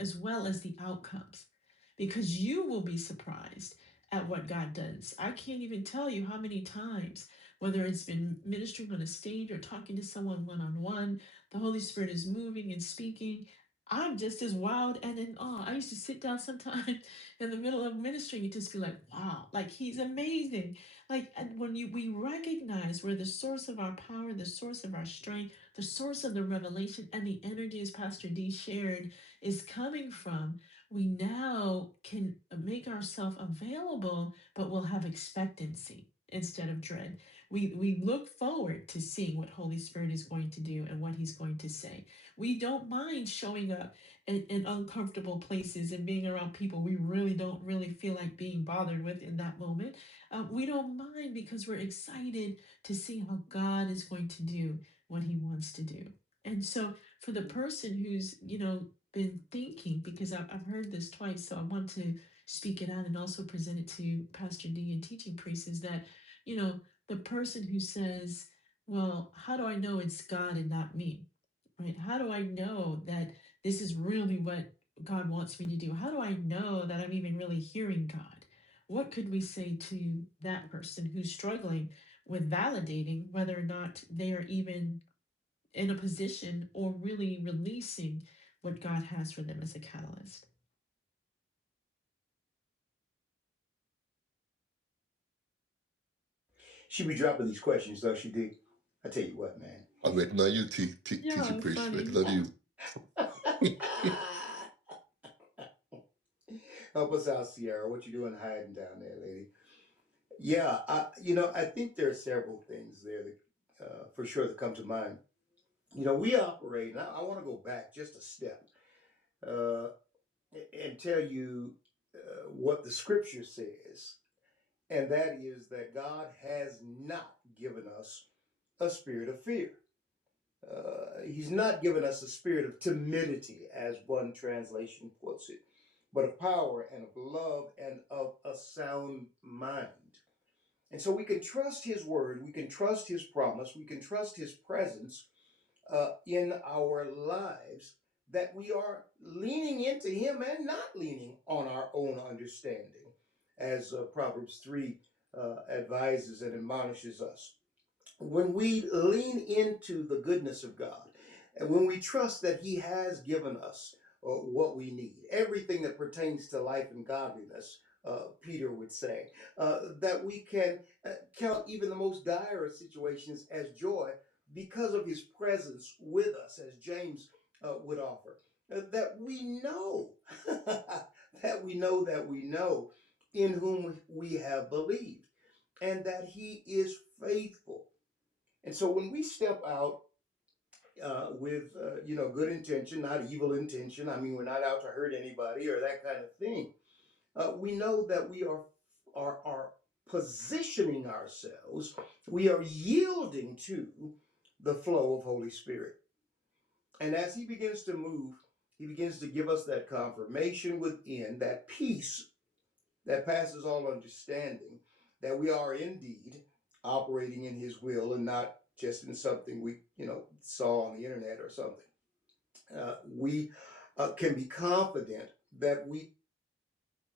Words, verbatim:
as well as the outcomes, because you will be surprised at what God does. I can't even tell you how many times, whether it's been ministering on a stage or talking to someone one-on-one, the Holy Spirit is moving and speaking. I'm just as wild and in awe. I used to sit down sometime in the middle of ministering and just be like, wow, like he's amazing. Like and when you we recognize where the source of our power, the source of our strength, the source of the revelation and the energy, as Pastor D shared, is coming from, we now can make ourselves available, but we'll have expectancy instead of dread. We, we look forward to seeing what Holy Spirit is going to do and what he's going to say. We don't mind showing up in, in uncomfortable places and being around people we really don't really feel like being bothered with in that moment. Uh, we don't mind because we're excited to see how God is going to do what he wants to do. And so for the person who's, you know, been thinking, because I've, I've heard this twice, so I want to speak it out and also present it to Pastor D and teaching priests, is that, you know, the person who says, well, how do I know it's God and not me, right? How do I know that this is really what God wants me to do? How do I know that I'm even really hearing God? What could we say to that person who's struggling with validating whether or not they are even in a position or really releasing what God has for them as a catalyst? She be dropping these questions, though she did. I tell you what, man. I'm waiting on you, te- te- Yo, teaching priest. Waiting on you. Help us out, Sierra. What you doing hiding down there, lady? Yeah, I, you know, I think there are several things there that, uh, for sure, that come to mind. You know, we operate, and I, I want to go back just a step uh, and tell you uh, what the scripture says. And that is that God has not given us a spirit of fear. Uh, he's not given us a spirit of timidity, as one translation puts it, but of power and of love and of a sound mind. And so we can trust his word, we can trust his promise, we can trust his presence uh, in our lives, that we are leaning into him and not leaning on our own understanding, as uh, Proverbs three uh, advises and admonishes us. When we lean into the goodness of God, and when we trust that he has given us uh, what we need, everything that pertains to life and godliness, uh, Peter would say, uh, that we can uh, count even the most dire of situations as joy because of his presence with us, as James uh, would offer, uh, that we know, that we know that we know in whom we have believed, and that he is faithful. And so when we step out uh, with, uh, you know, good intention, not evil intention, I mean, we're not out to hurt anybody or that kind of thing, uh, we know that we are, are, are positioning ourselves, we are yielding to the flow of Holy Spirit. And as he begins to move, he begins to give us that confirmation within, that peace that passes all understanding, that we are indeed operating in his will and not just in something we, you know, saw on the internet or something. Uh, we uh, can be confident that we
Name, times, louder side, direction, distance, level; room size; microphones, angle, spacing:
voice 1, 0.0-1.4 2.0-13.6 13.9-36.0 36.3-56.1 56.4-58.8 59.1-66.8 67.1-68.5 68.9-71.2 71.8-74.6 75.0-78.4 78.7-85.0 85.7-90.4 101.2-102.2, left 1 dB, 35° left, 1.3 m, -37 dB
voice 2, 96.6-98.5 99.0-99.8 102.2-102.3 102.8-102.9 103.2-104.7 106.5-109.8 110.4-113.3 113.8-115.2 115.9-118.6 119.4-119.9 120.5-121.7 122.1-124.1 124.9-128.2 128.8-129.7 130.6-135.5 136.1-139.9 140.9-145.2 145.9-147.9 148.3-152.9 153.6-154.9 155.3-157.5 158.2-163.9 164.2-167.7 168.0-170.8 171.0-174.1 174.5-177.2 177.6-178.2 178.7-182.8 183.3-185.2 185.8-187.8 188.6-189.9 191.0-196.7 197.3-198.6 199.1-199.7 200.1-204.1 204.6-205.9 207.0-208.3 208.8-212.2 213.1-214.8 215.2-216.4 216.8-218.5 218.8-221.7 222.7-225.3 225.5-226.0, left 3 dB, 10° right, 2.1 m, -35 dB
voice 3, 100.0-102.5 103.6-103.7 104.0-104.1, right 3 dB, 85° right, 1.0 m, -30 dB
9.7 x 3.6 x 4.5 m
head